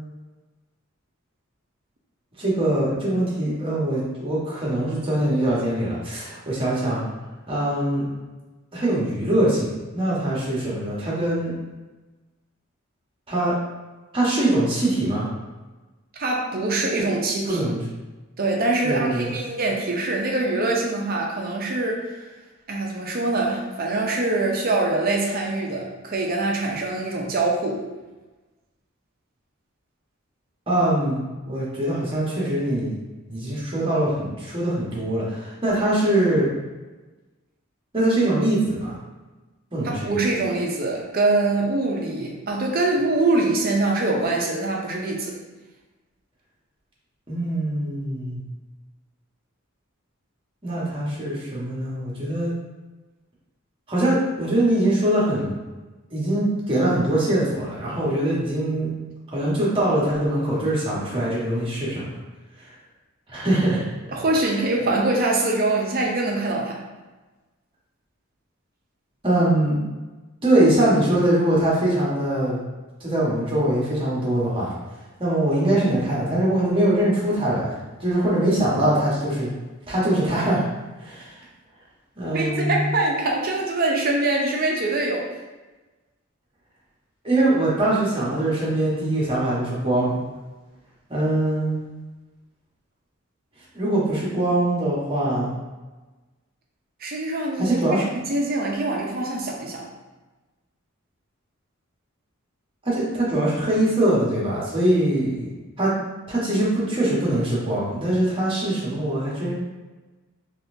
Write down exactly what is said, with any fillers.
这个这个问题，呃，我我可能是钻牛角尖里了。我想想，嗯，它有娱乐性，那它是什么呢？它跟它它是一种气体吗？不能是，对，但是啊，可以给你一点提示，那个娱乐性的话，可能是，哎呀，怎么说呢？反正是需要人类参与的，可以跟它产生一种交互。嗯，我觉得好像确实你已经说到了很说的很多了。那它是那它是一种粒子吗？不能是一种。它不是一种粒子，跟物理啊，对，跟物物理现象是有关系的，但它不是粒子。嗯，那它是什么呢？我觉得好像，我觉得你已经说的很，已经给了很多线索了。然后我觉得已经好像就到了家家门口，就是想不出来这个东西是什么。或许你可以环顾一下四周，你现在一定能看到它。嗯，对，像你说的，如果它非常的就在我们周围非常多的话，那么我应该是能看到，但是我可能没有认出它来，就是或者没想到它就是它就是它。可以再嗯，看一看，真的就在你身边，你身边绝对有。因为我当时想的就是身边第一个想法就是光。嗯，如果不是光的话，实际上你已还是主要是，经非常接近了，你可以往这个方向想一想。而且它主要是黑色的，对吧？所以它它其实不确实不能是光，但是它是什么，我还真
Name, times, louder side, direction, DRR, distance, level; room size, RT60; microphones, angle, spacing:
voice 1, 2.4-7.0 7.5-8.1 8.7-11.5 13.3-13.5 14.1-15.3 17.4-17.8 18.8-19.4 30.7-31.2 31.5-33.0 33.3-36.5 37.9-39.0 39.7-40.2 47.3-48.4 50.6-52.5 53.9-55.6 56.1-58.9 59.3-62.2 63.3-63.8 69.2-69.8 70.4-72.6 73.0-74.7 75.2-79.5 79.9-80.6 81.0-81.3 82.2-82.9 87.2-90.2 91.1-91.7 93.7-95.5 97.6-98.1 102.8-105.5 105.8-105.9 106.3-109.5, right 1 dB, 25° right, -7 dB, 1.2 m, -22 dB
voice 2, 16.2-17.7 18.4-22.2 22.7-27.8 40.0-45.3 64.1-66.8 82.3-85.3 97.0-99.8, right 2 dB, 45° right, 0 dB, 0.7 m, -24 dB
4.1 x 3.3 x 2.6 m, 1.2 s
head